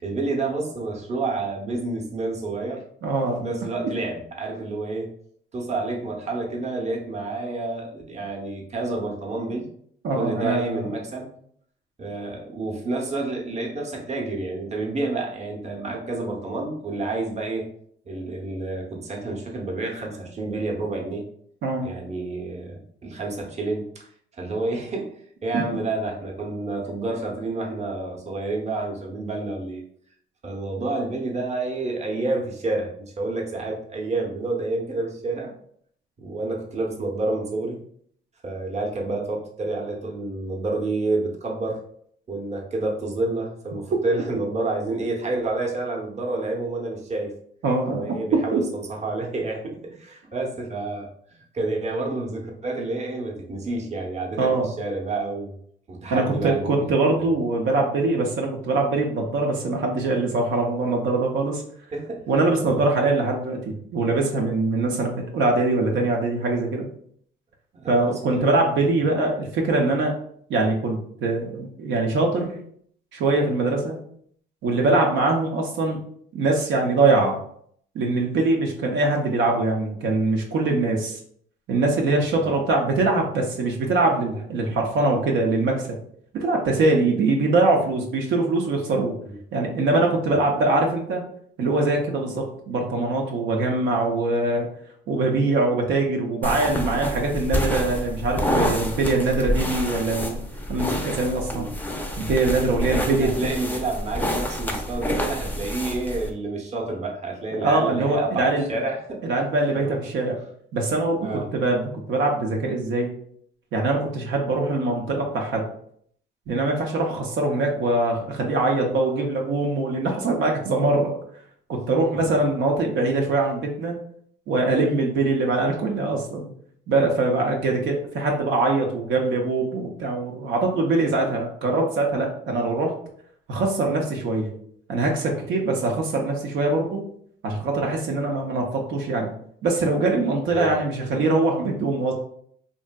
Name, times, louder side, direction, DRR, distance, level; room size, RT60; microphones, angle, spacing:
voice 1, 0.0-2.8 3.4-5.1 5.5-9.7 10.1-11.3 12.0-17.7 18.0-21.3 21.8-24.1 24.4-25.1 25.4-29.8 30.4-35.5 36.2-37.8 38.4-41.8 42.3-47.3 47.9-55.6 55.9-56.9 61.9-62.2 62.7-62.9 67.7-68.5 69.0-69.1 82.3-82.5 89.2-89.4 90.3-90.4 101.5-101.7 102.9-109.2 109.7-109.9 111.2-111.5 140.5-140.8, right 2 dB, 35° right, -1 dB, 0.8 m, -29 dB
voice 2, 3.0-3.4 10.0-10.9 21.6-21.9 25.5-25.6 47.6-48.6 54.4-54.7 56.1-61.6 62.3-66.9 67.9-70.1 70.5-72.5 73.1-74.0 74.6-76.0 76.3-77.4 77.9-81.2 81.7-85.9 86.3-89.2 89.5-91.2 91.6-94.7 95.1-100.4 100.7-101.7 102.2-103.3 107.6-108.7 109.2-110.4 110.7-113.1 113.7-115.6 116.5-121.1 121.7-124.0 124.5-126.5 126.9-132.9 133.5-134.5 134.9-137.0 137.4-139.3 139.6-142.1, right 2 dB, 75° right, 0 dB, 0.6 m, -23 dB
sound 1, 96.4-106.3, equal, 10° left, 0.5 m, -28 dB
3.0 x 2.6 x 2.2 m, 0.64 s
cardioid pair, 90°, 20 cm